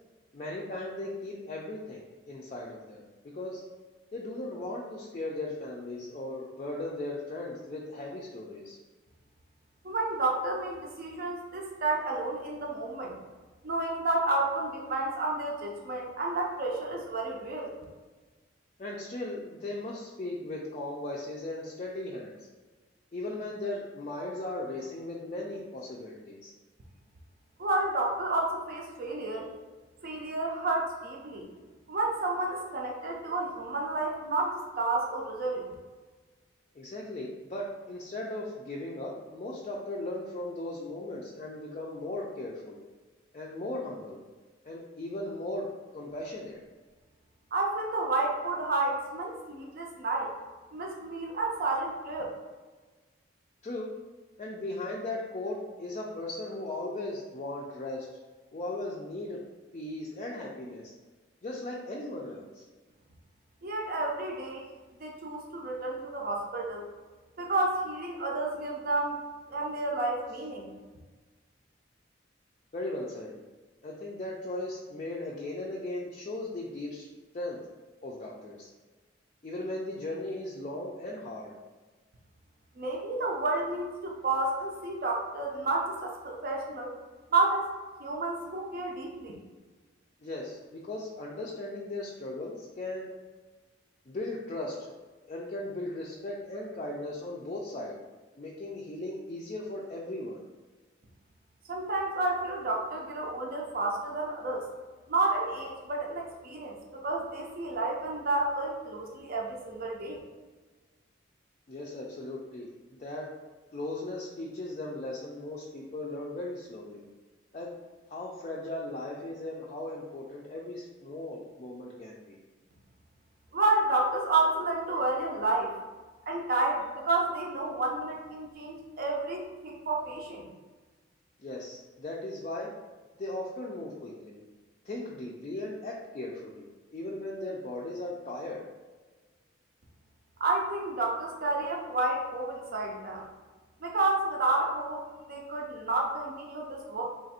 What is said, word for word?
Many times they keep everything inside of them because they do not want to scare their families or burden their friends with heavy stories. When doctors make decisions, they stand alone in the moment, knowing that outcome depends on their judgment and that pressure is very real. And still, they must speak with calm voices and steady hands, even when their minds are racing with many possibilities. While doctors also face failure, failure hurts deeply when someone is connected to a human life, not just task or result. Exactly, but instead of giving up, most doctors learn from those moments and become more careful and more humble and even more compassionate. I feel the whiteboard hides many sleepless nights, missed meal, and silent prayer. True, and behind that quote is a person who always want rest, who always need peace and happiness, just like anyone else. Yet every day they choose to return to the hospital because healing others gives them and their life meaning. Very well said. I think that choice made again and again shows the deep strength of doctors, even when the journey is long and hard. Maybe the world needs to pause and see doctors not just as professionals but as humans who care deeply. Yes, because understanding their struggles can build trust and can build respect and kindness on both sides, making healing easier for everyone. Sometimes I feel doctors grow older faster than others, not in age but in experience because they see life and death very closely every single day. Yes, absolutely. That closeness teaches them lesson most people learn very slowly. Like how fragile life is and how important every small moment can be. While doctors also learn to value life and time because they know one minute can change everything for patient. Yes, that is why they often move quickly, think deeply, and act carefully, even when their bodies are tired. I think doctors carry a quiet hope inside them because without hope they could not continue this work.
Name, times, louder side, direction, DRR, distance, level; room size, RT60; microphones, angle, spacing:
voice 1, 0.3-3.0 3.3-3.6 4.1-8.8 18.8-22.4 23.1-26.5 36.8-42.8 43.3-44.2 44.6-46.6 53.6-53.9 54.4-58.1 58.5-59.4 59.7-60.9 61.4-62.6 72.7-73.3 73.8-77.1 77.3-77.6 78.0-78.7 79.4-81.5 90.2-93.1 94.1-94.9 95.3-98.0 98.4-100.4 111.7-112.7 113.0-113.3 113.7-117.0 117.5-117.7 118.1-122.4 131.4-132.7 133.2-134.4 134.8-136.7 136.9-138.6, left 2 dB, 35° left, -4 dB, 0.4 m, -37 dB
voice 2, 9.8-13.2 13.6-17.7 27.6-29.5 30.0-31.5 31.9-35.6 47.5-50.3 50.7-52.2 63.6-64.7 65.0-66.9 67.4-69.2 69.5-70.7 82.8-86.9 87.3-87.7 88.0-89.3 101.7-104.7 105.1-110.2 123.5-125.8 126.3-130.4 140.4-143.3 143.8-145.0 145.3-147.0, right 2 dB, 50° right, 0 dB, 0.5 m, -30 dB
3.3 x 2.5 x 4.1 m, 1.3 s
head